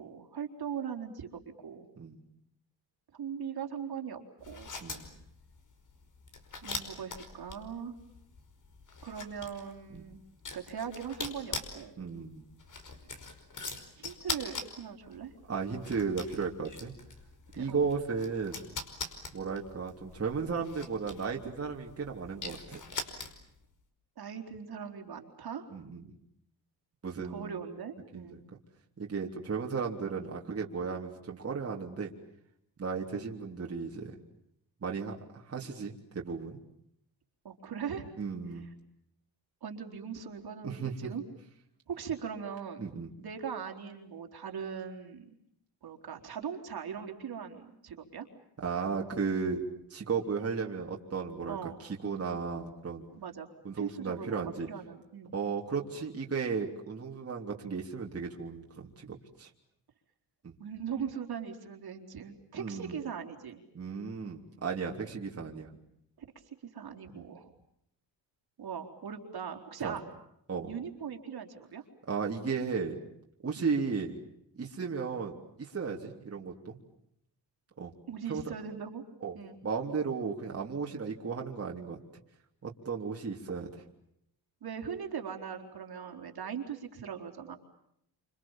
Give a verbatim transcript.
활동을 하는 직업이고 음. 성비가 상관이 없고 음. 음 뭐가 있을까? 그러면 음. 그 대학이랑 상관이 없고 음. 힌트를 하나 줄래? 아 힌트가 필요할 것 같아? 이것은 뭐랄까 좀 젊은 사람들보다 나이 든 사람이 꽤나 많은 것 같아. 나이 든 사람이 많다? 음, 음. 무슨 더 어려운데? 느낌일까? 이게 좀 젊은 사람들은 아 그게 뭐야 하면서 좀 꺼려 하는데 나이 드신 분들이 이제 많이 하, 하시지 대부분. 어 그래? 음. 완전 미궁성에 빠졌는데 지금? 혹시 그러면 음, 음. 내가 아닌 뭐 다른 뭐랄까 자동차 이런 게 필요한 직업이야? 아, 그 직업을 하려면 어떤 뭐랄까 어 기구나 그런 맞아. 운송수단이 필수적으로 뭔가 필요한지. 필요한 음. 어, 그렇지. 이게 그 운송수단 같은 게 있으면 되게 좋은 그런 직업이지. 음. 운송수단이 있으면 되지. 택시 음, 기사 아니지? 음, 아니야. 택시기사 아니야. 택시 기사 음. 아니고. 와 어렵다. 혹시 자, 아 어, 유니폼이 필요한 직업이야? 아, 이게 옷이 있으면 있어야지. 이런 것도. 어, 옷이 평소, 있어야 된다고? 어, 응. 마음대로 그냥 아무 옷이나 입고 하는 거 아닌 것 같아. 어떤 옷이 있어야 돼. 왜 흔히들 말하는 그러면 왜 나인 to 식스라 그러잖아.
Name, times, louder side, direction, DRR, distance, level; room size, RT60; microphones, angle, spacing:
voice 1, 0.0-1.9 3.1-4.2 4.5-4.7 6.6-8.0 9.0-10.2 10.5-11.9 14.0-15.3 17.5-17.8 24.2-25.7 27.2-28.4 37.4-38.1 39.6-41.2 41.9-42.8 43.2-45.3 45.8-48.3 51.5-51.8 53.1-53.5 53.8-55.3 60.6-63.6 66.2-66.3 66.7-67.5 68.6-70.0 70.7-71.8 73.6-73.7 78.1-79.0 79.3-79.6 84.6-87.6, right 7 dB, 55° right, 4 dB, 4.0 m, -40 dB
sound 1, 4.4-23.6, left 4 dB, 45° left, 5.3 m, -43 dB
voice 2, 12.0-12.5 15.5-16.9 17.6-18.6 19.3-22.8 25.7-26.2 27.0-27.6 28.1-28.4 29.0-32.1 32.8-34.2 34.8-36.6 38.2-38.7 40.6-41.1 42.8-43.1 48.6-49.6 49.9-53.1 53.6-54.7 55.3-59.5 60.4-60.5 62.5-63.0 63.7-65.8 67.1-67.2 69.8-70.0 70.5-70.7 72.1-72.9 73.4-74.2 74.5-76.8 77.8-77.9 78.3-78.5 79.2-79.4 79.6-82.0 82.6-83.7, right 5 dB, 30° right, 0 dB, 3.4 m, -35 dB
28.5 x 27.5 x 7.3 m, 0.75 s
cardioid pair, 115°, 44 cm